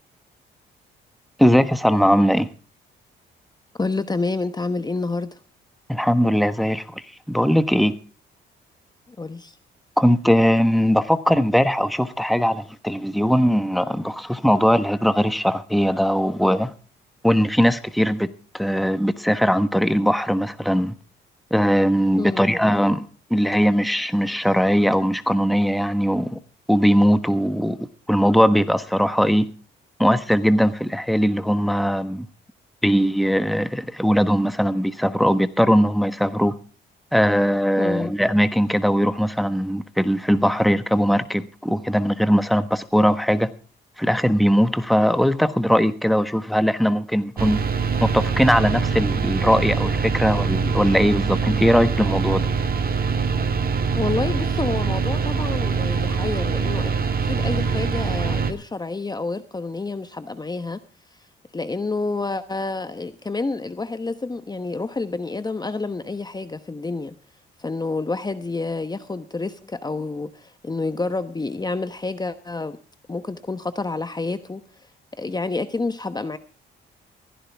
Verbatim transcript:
ازيك يا سلمى عاملة ايه؟ كله تمام، انت عامل ايه النهارده؟ الحمد لله زي الفل. بقولك ايه، قولي. كنت آم، بفكر امبارح او شفت حاجة على التلفزيون بخصوص موضوع الهجرة غير الشرعية ده و... وان في ناس كتير بت... بتسافر عن طريق البحر مثلا، آم، مم. بطريقة اللي هي مش مش شرعية او مش قانونية يعني و... وبيموتوا. والموضوع بيبقى الصراحة ايه، مؤثر جدا في الاهالي اللي هم بي ولادهم مثلا بيسافروا أو بيضطروا إن هم يسافروا آه مم. لأماكن كده، ويروحوا مثلا في ال- في البحر يركبوا مركب وكده من غير مثلا باسبور أو حاجة، في الآخر بيموتوا. فقلت أخد رأيك كده وأشوف هل إحنا ممكن نكون متفقين على نفس ال- الرأي أو الفكرة ولا, ولا إيه بالظبط؟ أنت إيه رأيك في الموضوع ده؟ والله بص، هو موضوع طبعا يحير، لانه اكيد اي حاجه غير شرعيه او غير قانونيه مش هبقى معاها. لانه آه، كمان الواحد لازم يعني روح البني ادم اغلى من اي حاجه في الدنيا. فانه الواحد ي- ياخد ريسك، او انه يجرب ي- يعمل حاجه ممكن تكون خطر على حياته. يعني اكيد مش هبقى معاه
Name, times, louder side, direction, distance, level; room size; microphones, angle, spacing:
voice 1, 1.4-2.5 5.9-7.9 10.0-16.7 17.2-18.3 18.5-20.9 21.5-23.0 23.3-26.4 26.7-29.5 30.0-32.3 32.8-36.5 37.1-43.5 44.0-47.6 48.0-52.5, equal, ahead, 1.2 m, -20 dB
voice 2, 3.8-5.4 9.2-9.6 22.2-22.5 37.8-38.1 54.0-56.9 57.2-60.8 61.5-67.1 67.6-72.8 73.1-74.6 75.1-76.4, left 3 dB, 20° left, 1.0 m, -28 dB
sound 1, 47.4-58.5, right 5 dB, 50° right, 1.8 m, -23 dB
16.0 x 15.0 x 3.5 m
cardioid pair, 90°, 20 cm